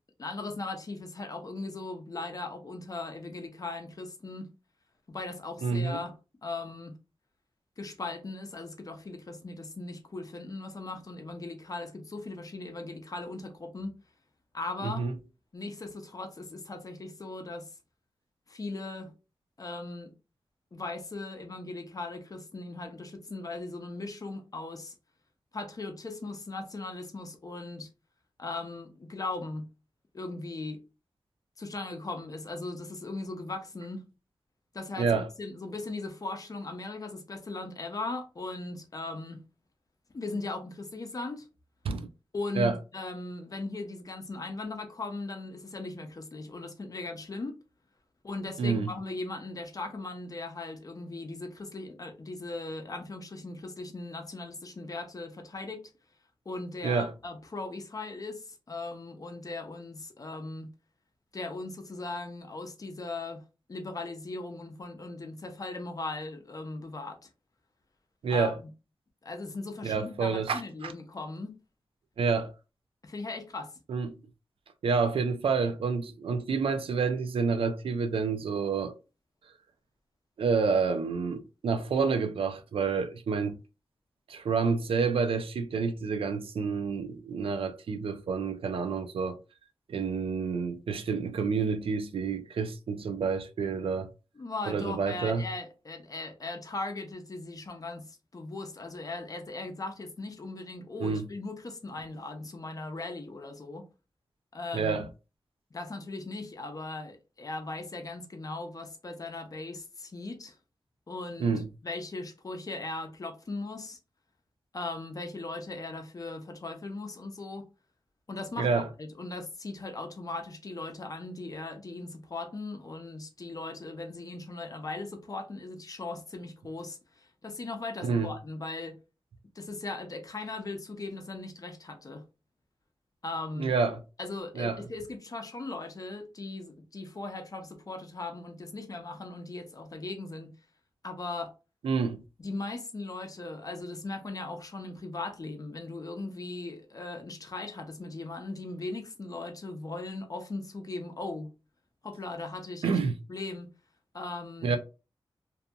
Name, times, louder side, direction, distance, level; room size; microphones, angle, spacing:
voice 1, 0.2-4.5 5.1-6.1 6.4-6.9 7.8-14.0 14.5-15.0 15.5-17.8 18.5-19.1 19.6-20.1 20.7-24.9 25.5-27.9 28.4-29.7 30.1-30.8 31.6-34.1 34.7-39.4 40.1-41.5 42.3-47.6 48.2-55.8 56.5-60.7 61.3-63.4 63.7-67.3 68.3-68.5 69.2-71.5 73.0-73.7 94.4-103.8 104.5-105.0 105.7-110.6 111.1-114.0 114.7-117.6 118.3-129.0 129.5-132.2 133.2-133.7 134.2-140.5 141.0-141.5 142.4-151.5 152.0-153.0 153.3-153.7 154.1-154.7, left 2 dB, 40° left, 0.6 m, -38 dB
voice 2, 5.6-6.0 14.8-15.1 35.0-35.3 41.8-42.1 42.5-42.8 48.6-48.9 56.8-57.1 68.2-68.6 69.8-70.9 72.2-72.5 73.9-74.2 74.8-78.9 80.4-83.6 84.3-89.4 89.9-94.1 94.7-95.5 101.0-101.3 104.7-105.1 111.4-111.7 118.6-118.9 128.0-128.3 133.6-134.0 134.6-134.8 141.8-142.2 152.8-153.2 154.6-154.8, right 5 dB, 80° right, 0.4 m, -28 dB
2.6 x 2.6 x 2.2 m
wide cardioid pair, 90°, 9 cm